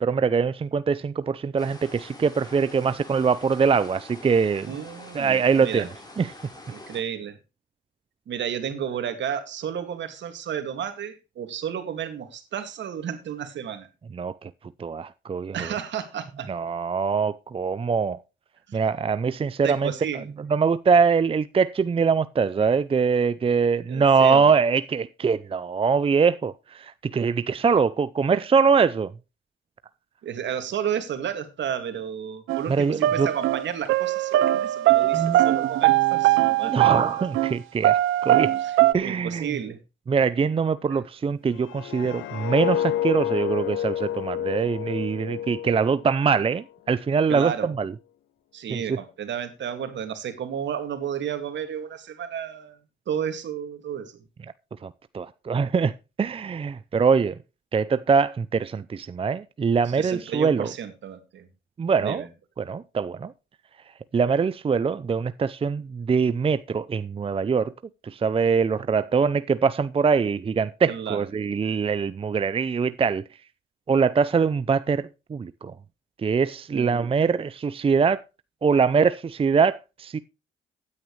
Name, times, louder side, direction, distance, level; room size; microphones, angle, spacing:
voice 1, 0.0-4.7 5.1-5.9 6.2-6.3 14.1-14.5 14.8-15.7 16.5-18.2 18.7-19.9 20.5-29.1 32.7-33.3 35.1-35.4 36.6-38.5 38.9-39.5 40.1-47.9 48.7-48.8 54.8-55.9 56.2-57.4 57.7-60.7 61.8-62.2 62.6-63.3 64.1-67.7 68.0-73.2 73.9-75.7 76.2-78.2 78.6-80.2, right 5 dB, 30° right, 0.6 m, -23 dB
sound 1, 1.6-7.0, left 2 dB, 20° left, 4.3 m, -45 dB
voice 2, 4.7-5.9 6.7-7.4 8.3-13.9 15.5-16.5 18.7-18.8 19.6-20.3 23.9-24.5 30.2-37.3 38.6-38.8 39.0-39.8 40.9-41.0 47.3-47.7 48.5-52.8 53.1-54.2 59.8-61.5 62.0-62.3 70.9-71.2 76.7-77.1, right 8 dB, 65° right, 2.3 m, -32 dB
sound 2, 32.5-32.6 33.0-37.5 37.8-38.9, right 15 dB, 85° right, 0.7 m, -21 dB
sound 3, 41.5-46.6 46.9-47.3, left 11 dB, 80° left, 0.8 m, -29 dB
15.5 x 9.6 x 3.2 m
cardioid pair, 90°, 20 cm